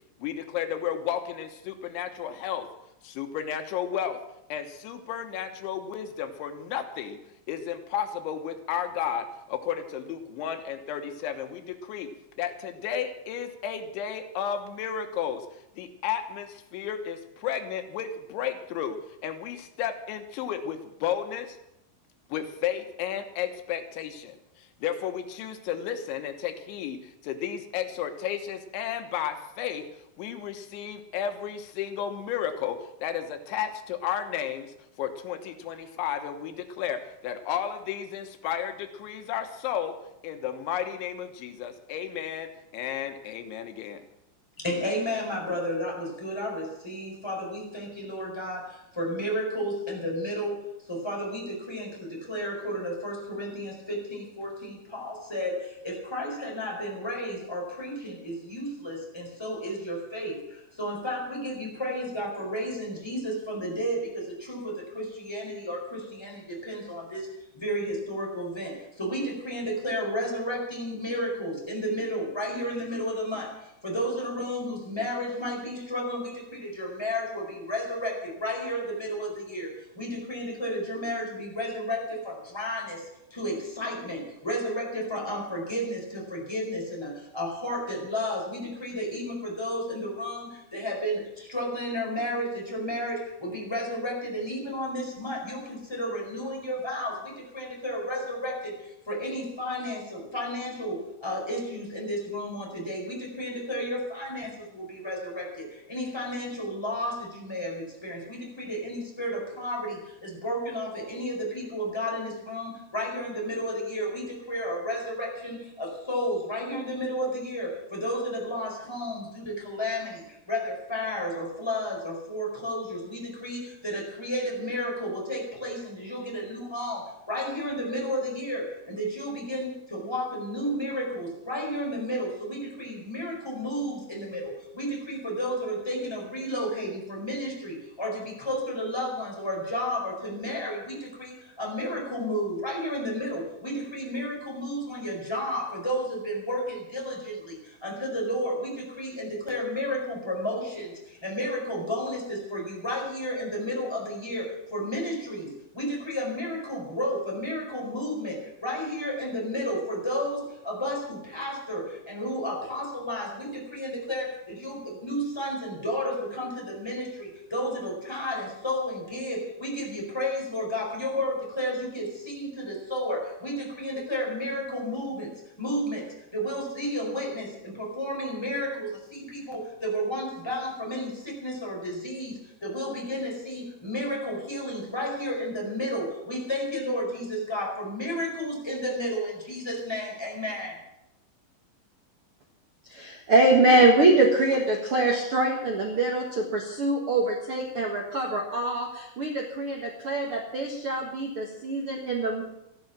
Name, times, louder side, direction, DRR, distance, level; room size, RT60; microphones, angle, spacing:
voice 1, 0.2-2.7 3.0-4.2 4.5-7.2 7.5-12.1 12.4-15.5 15.8-21.6 22.3-29.9 30.2-40.0 40.2-44.0, left 9 dB, 90° left, 7 dB, 3.6 m, -33 dB
voice 2, 44.6-50.6 50.9-67.3 67.5-175.3 175.6-176.0 176.3-190.8, equal, 5° left, -2 dB, 4.3 m, -32 dB
voice 3, 192.9-202.4, right 2 dB, 80° right, 1 dB, 1.2 m, -23 dB
14.5 x 11.0 x 7.4 m, 0.87 s
omnidirectional pair, 5.2 m